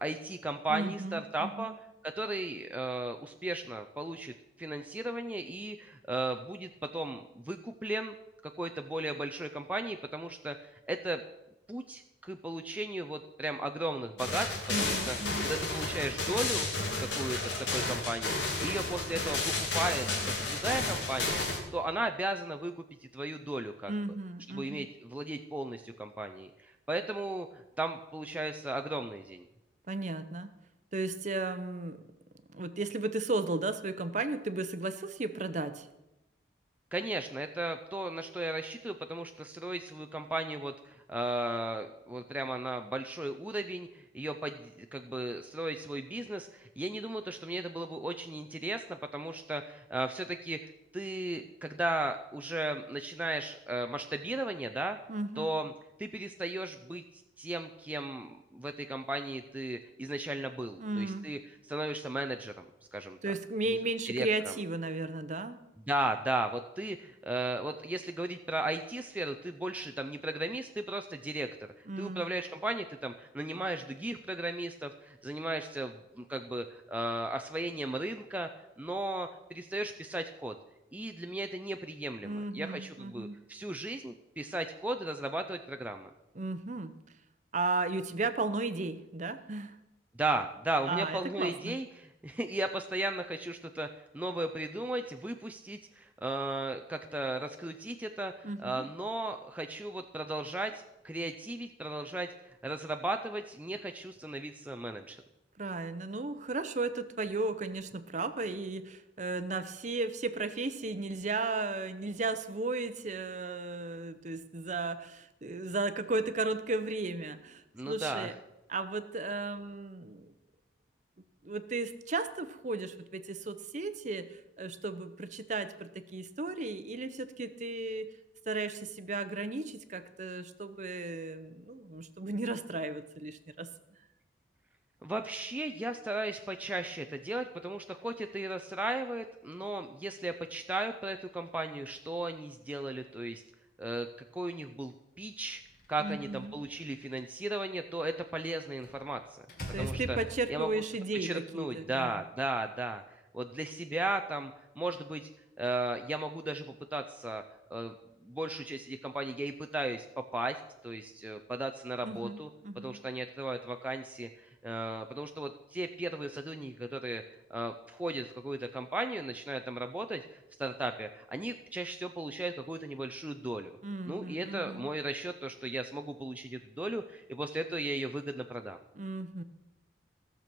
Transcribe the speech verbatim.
IT-компании, Мгм, мгм. стартапа, который, э, успешно получит финансирование и, э, будет потом выкуплен какой-то более большой компанией, потому что это путь к получению вот прям огромных богатств. Потому что когда ты получаешь долю какую-то в такой компании, и ее после этого покупает какая-то другая компания, то она обязана выкупить и твою долю как бы, Мгм, чтобы мгм. иметь владеть полностью компанией. Поэтому там получаются огромные деньги. Понятно. То есть, эм, вот если бы ты создал, да, свою компанию, ты бы согласился ее продать? Конечно, это то, на что я рассчитываю, потому что строить свою компанию вот, а, вот прямо на большой уровень, ее подд как бы строить свой бизнес, я не думаю, то что мне это было бы очень интересно, потому что, а, всё-таки ты, когда уже начинаешь, э, масштабирование, да, Мгм. то ты перестаешь быть тем, кем в этой компании ты изначально был. То есть М. ты становишься менеджером, скажем То так, есть ме или меньше директором. креатива, наверно, да? Да, да, вот ты, э, вот если говорить про IT-сферу, ты больше там не программист, ты просто директор. Ты М. управляешь компанией, ты там нанимаешь других программистов, занимаешься, м, как бы, а, освоением рынка, но перестаешь писать код. И для меня это неприемлемо. Я Мгм, хочу как бы мгм. всю жизнь писать код и разрабатывать программы. Мгм. А, и у тебя полно идей, да? Да, да, у меня А, это полно классно. идей, и я постоянно хочу что-то новое придумать, выпустить, а, как-то раскрутить это, а, Мгм. но хочу вот продолжать креативить, продолжать разрабатывать, не хочу становиться менеджером. Правильно. Ну, хорошо, это твое, конечно, право, и, э, на все все профессии нельзя нельзя освоить, э, то есть за э, за какое-то короткое время. Ну да. Слушай, а вот, эм, вот ты с часто входишь вот в эти соцсети, э, чтобы прочитать про такие истории, или всё-таки ты стараешься себя ограничить как-то, чтобы, ну, чтобы не расстраиваться лишний раз? Вообще, я стараюсь почаще это делать, потому что хоть это и расстраивает, но если я почитаю про эту компанию, что они сделали, то есть, э, какой у них был питч, как они там Мгм. получили финансирование, то это полезная информация. То Потому есть ты что я могу подчерпываешь что-то идеи какие-то, подчеркнуть. да. Да, да, да. Вот для себя там, может быть, э, я могу даже попытаться, э, большую часть этих компаний я и пытаюсь попасть, то есть, э, податься на Мгм, работу, потому мгм. что они открывают вакансии. Э, потому что вот те первые сотрудники, которые, а, входят в какую-то компанию, начинают там работать в стартапе, они чаще всего получают какую-то небольшую долю. Ну, и Мгм, это мгм. мой расчет, то что я смогу получить эту долю, и после этого я ее выгодно продам. Мгм.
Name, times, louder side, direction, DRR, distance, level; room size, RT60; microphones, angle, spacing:
voice 1, 0.0-1.7 2.0-8.2 8.4-11.2 11.7-15.2 15.4-16.7 17.0-21.4 21.7-22.8 23.1-23.9 24.5-27.5 27.8-29.4 36.9-50.6 50.9-55.0 55.4-55.7 56.0-61.4 61.6-63.2 64.1-64.3 65.9-71.5 71.8-78.5 78.8-80.6 80.9-86.1 90.2-93.9 94.1-105.2 117.7-118.3 135.0-143.4 143.8-144.1 144.3-145.6 145.9-149.4 149.8-150.2 150.5-150.7 151.1-153.0 153.3-154.5 154.8-155.3 155.6-156.6 156.9-157.4 157.7-157.9 158.2-160.1 160.3-160.6 160.8-162.5 162.8-167.2 167.5-173.7 174.1-178.8, right 1 dB, 10° right, 5 dB, 0.4 m, -36 dB
voice 2, 0.7-1.7 14.7-15.5 23.9-24.9 29.9-30.5 30.9-32.1 32.5-35.9 55.1-55.5 60.8-61.3 63.2-65.6 71.9-72.2 82.2-83.4 86.3-86.9 87.5-89.8 90.9-91.8 98.4-98.9 105.6-118.3 118.7-120.3 121.4-128.1 128.5-133.7 146.0-146.6 149.7-152.2 162.0-162.4 162.6-163.0 173.8-174.9 178.9-179.4, right 3 dB, 40° right, 11 dB, 0.7 m, -35 dB
sound 1, 14.2-21.6, left 2 dB, 85° left, 2.4 m, -32 dB
Slam, 145.6-146.7 148.8-149.0 149.5-150.7, equal, 55° left, 1.9 m, -41 dB
15.0 x 6.9 x 6.0 m, 0.92 s
head